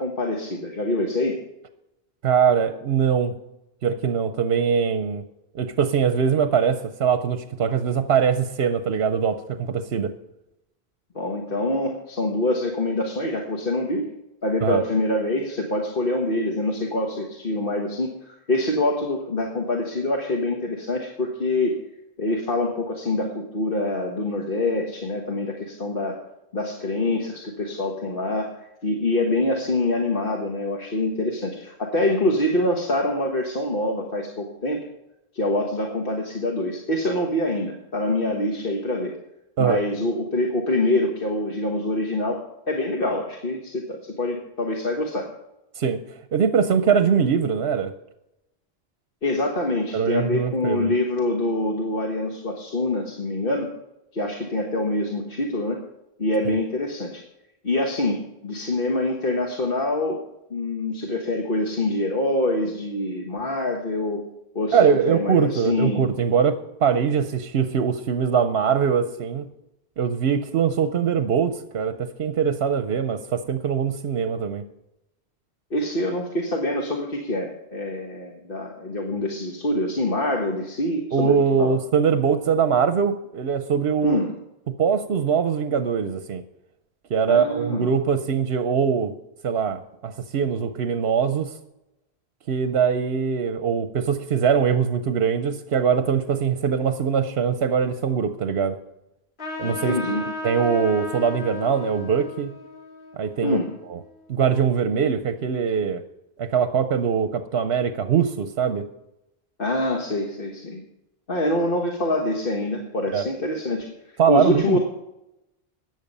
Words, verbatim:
Comparecida. Já viu esse aí? Cara, não. Pior que não. Também. Eu, tipo assim, às vezes me aparece, sei lá, eu tô no TikTok, às vezes aparece cena, tá ligado? Do Auto da Compadecida. Bom, então são duas recomendações, já que você não viu. Vai ver pela ah. primeira vez, você pode escolher um deles. Eu não sei qual é o seu estilo, mais assim. Esse do Auto da Compadecida eu achei bem interessante porque ele fala um pouco assim da cultura do Nordeste, né? Também da questão da, das crenças que o pessoal tem lá. E, e é bem assim animado, né? Eu achei interessante. Até inclusive lançaram uma versão nova faz pouco tempo, que é o Auto da Compadecida dois. Esse eu não vi ainda, tá na minha lista aí para ver. Ah. Mas o, o, o primeiro, que é o, digamos, o original, é bem legal. Acho que você, você pode, talvez você vai gostar. Sim. Eu tenho a impressão que era de um livro, não era? Exatamente. Era tem a ver com o livro do, do Ariano Suassuna, se não me engano, que acho que tem até o mesmo título, né? E é bem interessante. E assim, de cinema internacional, hum, você prefere coisa assim de heróis, de Marvel? Ou Cara, eu, eu curto, assim... eu curto. Embora parei de assistir os filmes da Marvel, assim, eu vi que lançou o Thunderbolts, cara, até fiquei interessado a ver, mas faz tempo que eu não vou no cinema também. Esse eu não fiquei sabendo sobre o que que é, é da, de algum desses estúdios, assim, Marvel, D C? O Thunderbolts é da Marvel, ele é sobre o hum. supostos novos Vingadores, assim, que era um grupo, assim, de, ou, sei lá, assassinos ou criminosos, que daí, ou pessoas que fizeram erros muito grandes, que agora estão, tipo assim, recebendo uma segunda chance e agora eles são um grupo, tá ligado? Eu não sei se tem o Soldado Invernal, né, o Bucky, aí tem hum. o Guardião Vermelho, que é aquele, é aquela cópia do Capitão América russo, sabe? Ah, sei, sei, sei. Ah, eu não, não ouvi falar desse ainda, parece é. ser interessante. Falaram últimos...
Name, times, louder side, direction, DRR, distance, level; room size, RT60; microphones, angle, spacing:
voice 1, 0.0-1.4 11.1-14.1 14.4-21.8 22.2-26.2 26.5-34.8 35.3-39.2 39.6-45.3 49.2-53.7 54.1-55.8 56.2-57.2 57.6-60.2 60.5-64.3 64.5-64.8 65.1-66.0 75.7-81.3 81.6-81.7 84.0-84.3 87.3-87.9 99.6-100.2 103.4-103.7 109.6-110.8 111.3-113.9 114.3-114.8, left 1 dB, 60° left, 1 dB, 1.6 m, -25 dB
voice 2, 2.2-3.3 3.8-5.2 5.5-10.1 14.6-14.8 39.6-39.8 45.8-47.9 49.9-50.9 56.5-56.6 64.7-69.5 70.0-74.6 81.1-84.2 84.8-86.4 87.1-89.1 89.4-91.5 92.5-98.8 99.6-100.0 100.4-102.5 103.1-103.6 103.9-104.0 104.3-106.0 106.4-108.8 113.1-113.2 114.2-114.8, right 7 dB, 75° right, 9 dB, 1.0 m, -22 dB
Trumpet, 99.4-104.4, left 3 dB, 80° left, 4.0 m, -35 dB
14.0 x 9.5 x 5.4 m, 0.88 s
omnidirectional pair, 1.1 m